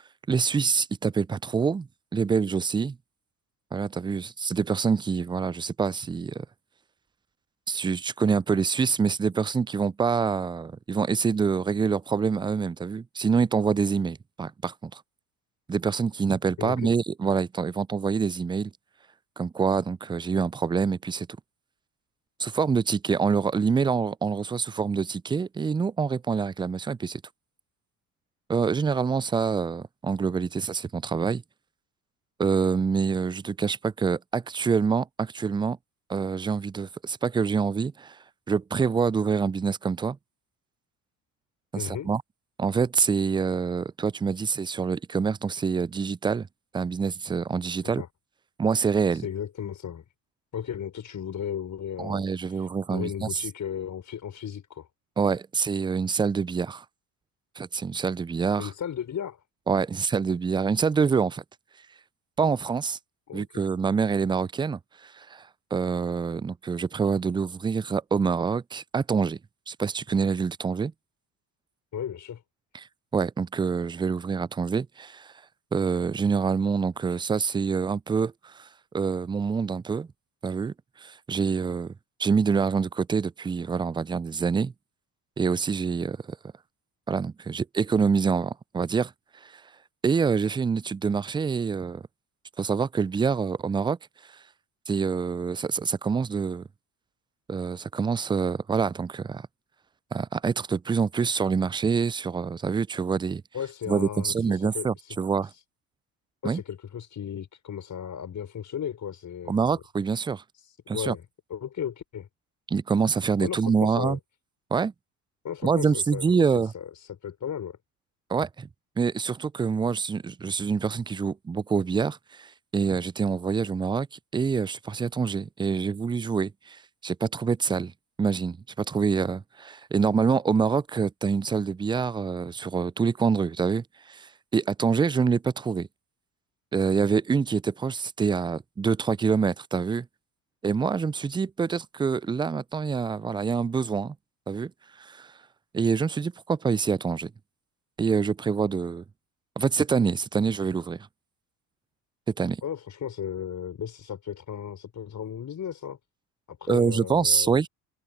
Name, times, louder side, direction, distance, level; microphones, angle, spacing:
voice 1, 0.3-3.0 3.7-6.5 7.7-15.0 15.7-18.7 19.4-21.3 22.4-27.2 28.5-31.4 32.4-35.8 36.1-38.2 38.5-40.2 41.7-42.2 42.6-46.5 46.7-48.0 48.6-49.3 52.0-53.3 55.2-56.8 57.6-58.7 59.7-61.4 62.4-63.0 63.3-69.4 69.7-70.9 72.7-72.9 73.1-75.3 75.7-78.7 78.9-80.1 80.4-81.9 82.2-84.7 85.4-86.4 87.1-89.1 89.4-89.6 90.0-92.0 92.6-94.0 94.9-96.7 97.5-99.5 100.1-103.4 103.9-105.5 106.4-106.6 109.5-110.4 110.9-111.1 112.7-114.2 114.7-114.9 115.6-116.7 118.3-118.7 119.0-124.1 124.3-127.9 128.2-135.9 136.7-140.1 140.6-144.1 144.5-144.7 145.0-145.3 145.7-147.3 148.0-149.0 149.6-151.1 152.3-152.6 156.7-157.7, right 5 dB, 10° right, 0.4 m, -26 dB
voice 2, 16.6-16.9 41.7-42.1 47.8-48.1 49.1-50.0 50.5-54.9 58.6-59.4 63.3-63.6 71.9-72.4 103.5-105.2 105.4-105.6 106.4-109.8 110.5-111.2 111.5-112.3 113.4-114.2 115.4-117.8 152.6-156.0 156.5-157.6, left 8 dB, 40° left, 6.3 m, -35 dB
hypercardioid pair, 60°, 44 cm